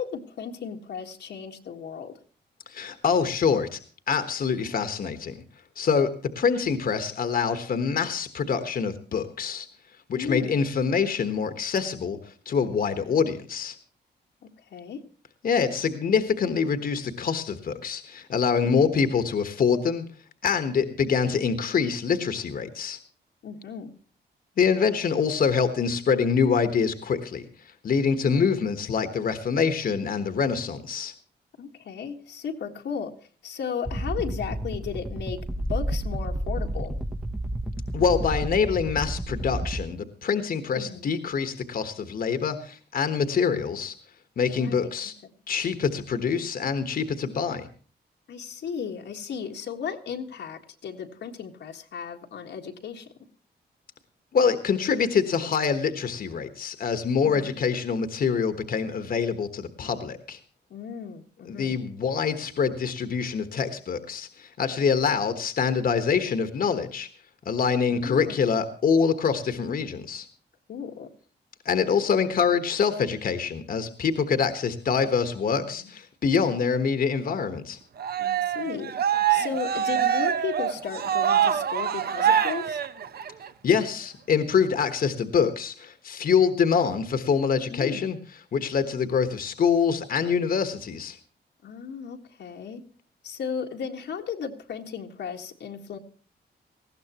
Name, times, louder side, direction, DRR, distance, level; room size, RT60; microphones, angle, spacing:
voice 1, 0.0-2.1 10.2-10.6 13.1-13.3 14.4-15.0 18.6-18.9 23.4-23.9 28.3-28.6 31.6-33.1 33.4-37.0 40.7-41.1 44.6-44.9 45.2-45.3 48.3-53.1 57.2-57.6 60.7-61.8 67.9-68.5 70.7-71.1 75.6-75.9 78.2-78.9 79.3-82.8 87.7-88.0 91.6-92.8 93.2-96.0, left 6 dB, 80° left, 3 dB, 1.7 m, -35 dB
voice 2, 2.7-3.8 4.1-5.4 5.8-6.1 6.3-9.7 10.1-13.7 15.4-20.0 20.4-23.0 24.6-31.1 37.9-43.9 44.4-45.1 45.5-47.7 54.3-60.4 61.5-67.1 67.4-70.3 71.6-77.8 83.6-88.2 88.5-91.2, left 6 dB, 55° left, 9 dB, 1.3 m, -25 dB
sound 1, 33.8-39.8, right 1 dB, 5° right, 0.8 m, -30 dB
Cheering, 78.0-83.5, right 9 dB, 60° right, 0.9 m, -25 dB
19.0 x 15.5 x 3.0 m, 0.40 s
wide cardioid pair, 135°, 18 cm